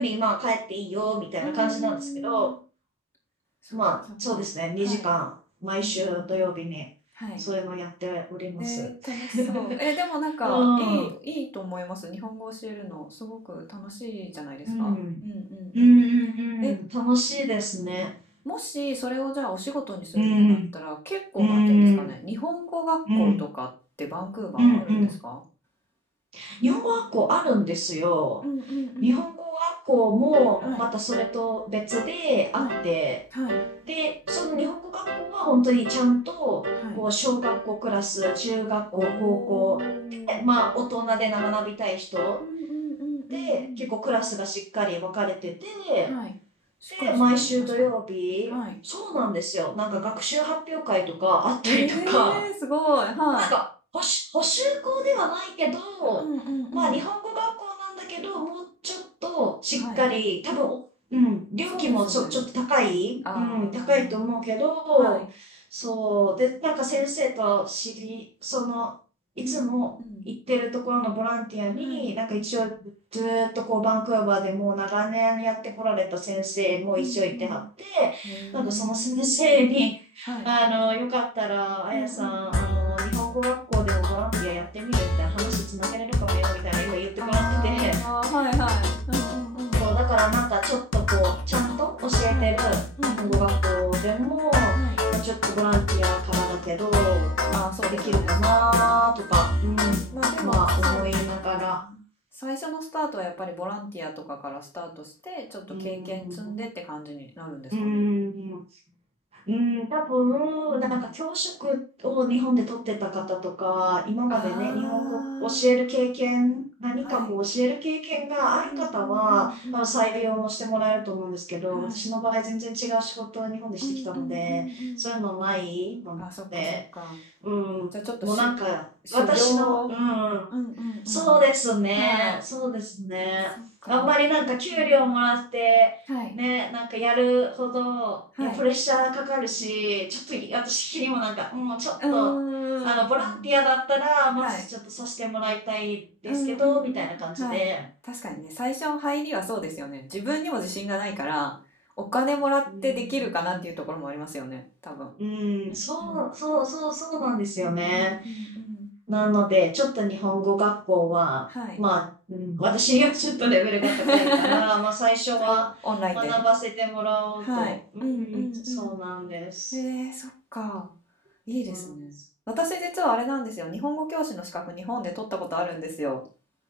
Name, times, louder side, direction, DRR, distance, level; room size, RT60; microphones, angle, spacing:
voice 1, 0.0-2.5 3.7-5.3 5.6-6.9 7.4-10.0 10.4-11.1 14.6-15.2 15.7-18.1 20.1-20.7 21.4-22.1 23.1-23.4 24.6-25.2 26.3-28.4 29.0-33.2 33.9-36.6 36.9-39.8 40.3-42.4 43.3-46.1 46.9-48.6 48.8-52.4 53.4-53.6 53.9-56.2 56.7-60.8 61.1-65.2 65.7-68.9 69.4-69.9 70.3-72.7 73.1-88.1 89.8-97.3 98.0-100.2 100.4-101.8 105.7-106.5 107.7-108.6 109.5-126.2 126.5-127.9 128.2-128.8 129.1-130.4 131.1-133.6 133.9-135.9 136.3-142.3 142.8-147.8 155.2-158.5 159.1-161.5 161.8-165.7 166.1-167.7 168.1-169.8 171.7-171.9, right 1 dB, 30° right, 0 dB, 2.0 m, -25 dB
voice 2, 1.4-2.6 3.6-3.7 4.1-4.5 4.8-5.1 5.8-6.5 7.1-7.4 8.6-16.0 16.6-16.8 18.4-23.7 24.0-25.4 28.4-29.2 30.6-30.9 32.5-32.8 33.3-33.6 36.7-37.0 38.9-40.5 42.4-43.9 46.0-46.3 46.8-47.9 48.5-48.7 51.6-53.5 56.1-57.0 59.7-60.0 61.6-62.4 63.2-64.6 64.9-65.3 69.4-69.6 70.1-70.2 71.8-72.8 77.0-77.6 78.2-79.7 80.2-80.5 81.9-82.6 87.0-89.8 92.2-92.6 93.0-93.5 94.7-95.0 97.5-98.9 100.1-102.0 102.3-108.1 110.2-110.3 110.7-111.1 114.3-116.3 117.0-117.4 118.6-120.2 121.7-122.1 123.8-125.1 126.2-127.2 127.9-128.5 129.0-130.0 130.5-131.4 131.9-132.4 133.6-134.2 134.7-135.1 136.1-136.4 138.3-138.6 142.0-143.4 144.4-144.6 146.3-147.7 148.0-151.5 152.0-155.1 155.7-156.2 157.6-158.9 161.5-161.8 163.8-165.0 165.4-166.5 167.4-169.0 169.7-170.9 171.5-172.1 172.5-176.2, equal, 10° left, -1 dB, 4.0 m, -31 dB
sound 1, 30.3-30.6 31.1-31.4 31.9-32.2 32.7-33.0 33.5-33.8 34.3-34.6 35.1-35.4 35.8-36.1 36.6-36.9 37.4-37.7 38.2-38.5 39.0-39.3 39.8-40.1 40.6-40.9 41.4-41.7 42.2-42.5, right 2 dB, 80° right, 1.8 m, -31 dB
sound 2, 82.5-101.6, left 1 dB, 70° left, 2.2 m, -26 dB
9.3 x 7.5 x 4.1 m, 0.31 s
head